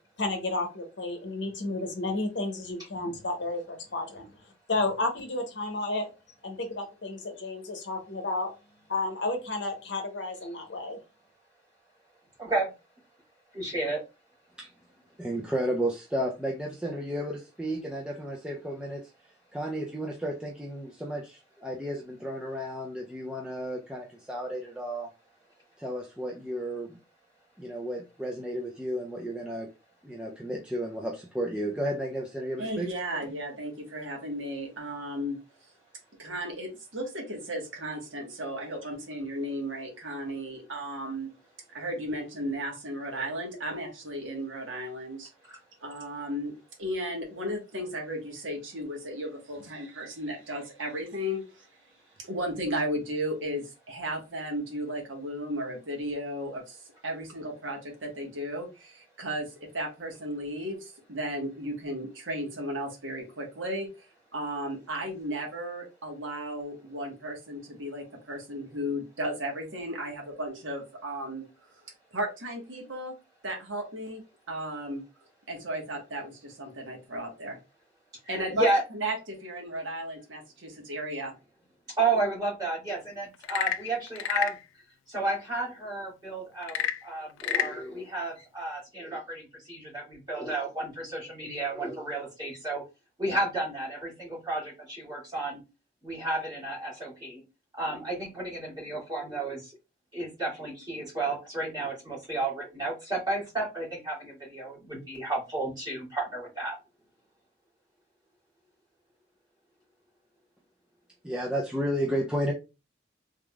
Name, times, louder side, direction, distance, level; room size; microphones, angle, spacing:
voice 1, 0.2-4.3 4.7-6.1 6.4-8.5 8.9-11.0, left 2 dB, 60° left, 1.0 m, -32 dB
voice 2, 12.4-12.7 13.5-14.0 45.5-45.6 78.3-78.8 82.0-84.6 85.1-92.8 93.2-95.6 96.0-97.4 97.7-99.7 100.1-106.7, right 2 dB, 20° right, 2.0 m, -32 dB
voice 3, 15.2-19.1 19.5-25.1 25.8-27.0 27.6-29.7 30.0-32.9 111.2-112.5, equal, 5° right, 0.4 m, -33 dB
voice 4, 32.6-35.4 36.2-41.3 41.7-45.3 45.8-51.6 52.2-63.9 64.3-71.4 72.1-73.1 73.4-74.2 74.5-75.0 75.5-77.6 78.3-81.3, equal, 75° right, 1.3 m, -35 dB
Frog / Percussion / Wood, 83.3-84.6 86.6-87.8, left 10 dB, 80° left, 0.3 m, -29 dB
3.5 x 3.4 x 2.3 m
head